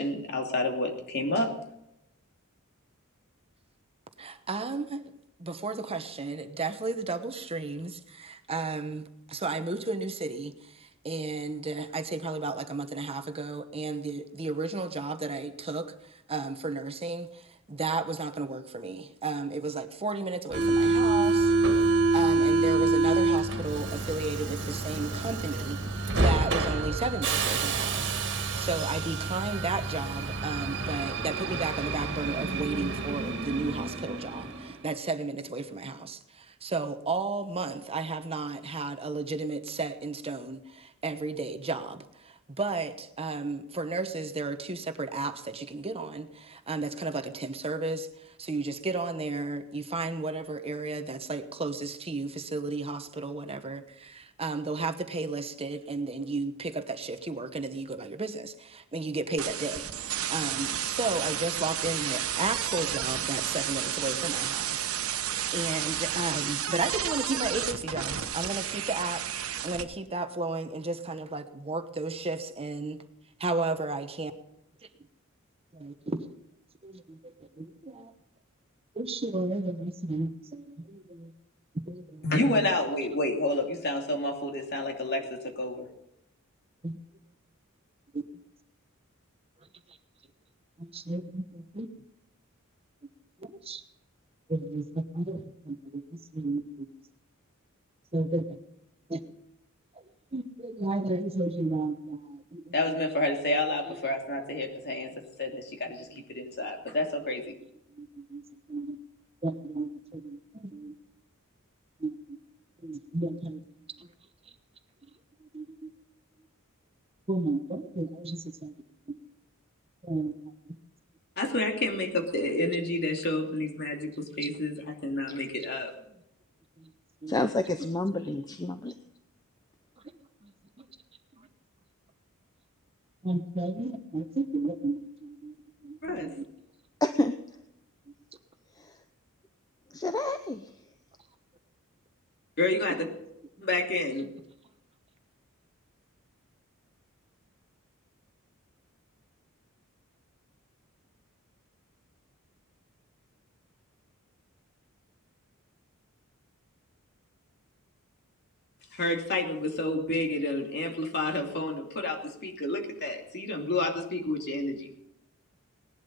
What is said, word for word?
outside of what came up? Um, before the question, definitely the double streams. Um, so I moved to a new city, and uh, I'd say probably about like a month and a half ago. And the, the original job that I took um, for nursing, that was not going to work for me. Um, it was like forty minutes away from my house. Um, and there was another hospital affiliated with the same company that was only seven minutes away from my house. So I declined that job, um, but that put me back on the back burner of waiting for the new hospital job that's seven minutes away from my house. So all month, I have not had a legitimate set in stone everyday job. But um, for nurses, there are two separate apps that you can get on. Um, that's kind of like a temp service. So you just get on there, you find whatever area that's like closest to you, facility, hospital, whatever. Um, they'll have the pay listed, and then you pick up that shift, you work, and then you go about your business. I mean, you get paid that day. Um, so I just locked in the actual job that's seven minutes away from my house. And, um, but I just want to keep my agency job. I'm going to keep the app. I'm going to keep that flowing and just kind of like work those shifts in however I can. You went out. Wait, wait, hold up. You sound so muffled. It sounds like Alexa took over. That was meant for her to say out loud, but for us not to hear, because her ancestor said that she got to just keep it inside. But that's so crazy. I swear I can't make up the energy that show up in these magical spaces. I cannot make it up. Sounds like it's mumbling. It's mumbling. Russ. Said hey. Girl, you gonna have to come back in. Her excitement was so big it amplified her phone to put out the speaker. Look at that. See, you done blew out the speaker with your energy.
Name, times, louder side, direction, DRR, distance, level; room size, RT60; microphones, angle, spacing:
voice 1, 0.0-1.6 82.2-85.9 102.7-107.4 121.4-124.8 125.0-125.9 136.0-136.3 142.6-143.1 143.6-144.3 158.9-164.9, left 2 dB, 50° left, 3 dB, 2.8 m, -29 dB
voice 2, 4.2-5.0 5.4-64.9 65.5-73.0 73.4-74.3 75.7-76.3 76.8-78.1 78.9-81.3 81.9-82.3 86.8-87.0 88.1-88.2 90.8-91.9 93.4-93.8 94.5-96.9 98.1-98.6 99.1-99.2 99.9-100.0 100.3-103.0 103.9-104.0 106.0-106.2 107.9-109.0 109.4-110.9 112.0-112.4 112.8-113.6 114.0-114.1 115.4-115.9 117.3-118.7 119.1-119.2 120.0-120.8 121.4-121.5 124.4-124.5 126.8-126.9 127.2-127.4 130.4-130.5 130.8-130.9 131.4-131.5 133.2-135.6 135.8-136.4 144.2-144.3, right 3 dB, 30° right, 9 dB, 1.0 m, -33 dB
Subway metro underground, 20.5-34.9, right 3 dB, 55° right, 2.0 m, -27 dB
sound 1, 59.4-69.8, right 10 dB, 85° right, 1.2 m, -32 dB
voice 3, 127.3-128.9 137.0-137.3 138.8-138.9 139.9-140.7, left 1 dB, 20° left, 9 dB, 0.7 m, -29 dB
18.5 x 11.5 x 5.4 m, 0.82 s
head